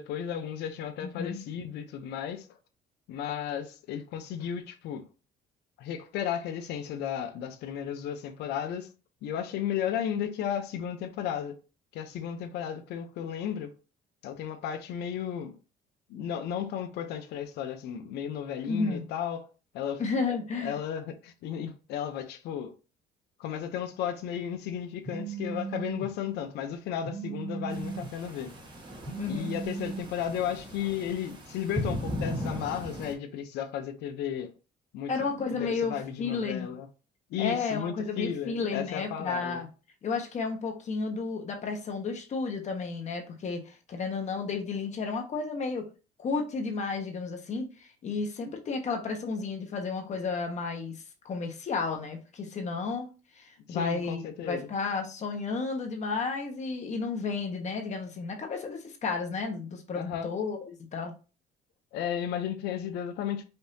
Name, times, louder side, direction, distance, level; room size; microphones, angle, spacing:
voice 1, 0.0-2.5 3.1-5.0 5.8-8.9 9.2-11.6 11.9-13.7 14.2-15.5 16.1-19.5 19.7-20.0 20.6-22.7 23.4-28.5 29.3-34.5 34.9-36.9 37.3-39.6 53.7-54.7 59.9-60.3 61.9-63.4, left 9 dB, 80° left, 0.7 m, -34 dB
voice 2, 1.0-1.4 18.7-19.0 20.0-20.8 29.2-29.5 35.1-36.7 37.4-39.7 40.0-45.9 46.2-51.0 51.2-53.1 53.3-61.1, left 4 dB, 45° left, 1.1 m, -32 dB
Telephone, 25.0-26.1 27.0-28.1 29.0-30.0, right 5 dB, 5° left, 1.4 m, -36 dB
sound 1, 27.7-33.1, equal, 25° right, 1.2 m, -37 dB
5.4 x 2.7 x 2.7 m
cardioid pair, 110°, 17 cm